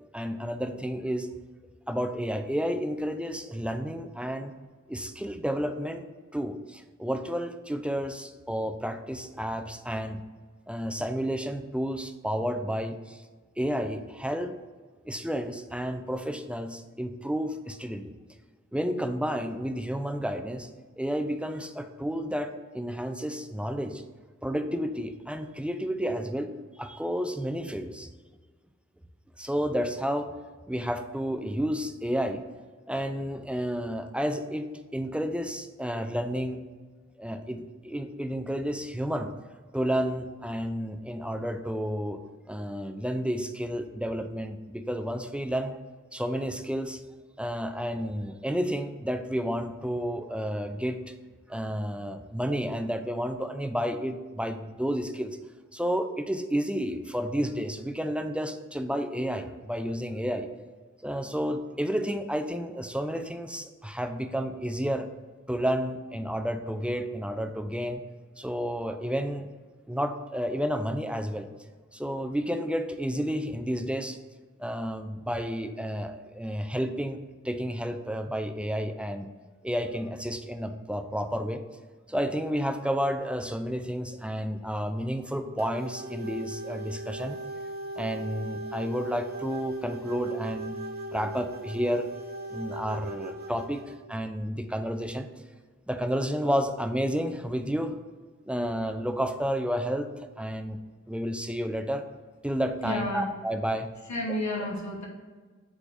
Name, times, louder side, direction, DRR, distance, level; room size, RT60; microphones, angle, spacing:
voice 1, 0.0-1.3 1.9-4.5 4.9-10.2 10.7-13.2 13.6-14.5 15.1-18.1 18.7-20.7 21.0-24.0 24.4-28.1 29.4-30.3 30.7-32.4 32.9-36.6 37.2-39.3 39.7-42.2 42.5-45.8 46.1-47.0 47.4-51.1 51.5-55.4 55.7-60.5 61.0-65.1 65.5-68.0 68.4-69.5 69.9-71.5 71.9-74.2 74.6-77.2 77.4-79.3 79.6-81.6 82.1-87.4 88.0-90.8 91.1-92.1 92.5-95.3 95.9-98.0 98.5-100.8 101.1-102.0 102.4-103.9, equal, 5° right, 7 dB, 0.3 m, -31 dB
sound 1, 85.6-94.0, right 1 dB, 35° right, 0.9 m, -39 dB
voice 2, 102.8-103.3 104.1-105.1, left 1 dB, 65° left, -1 dB, 1.0 m, -31 dB
4.8 x 2.5 x 3.4 m, 1.4 s
cardioid pair, 45°, 30 cm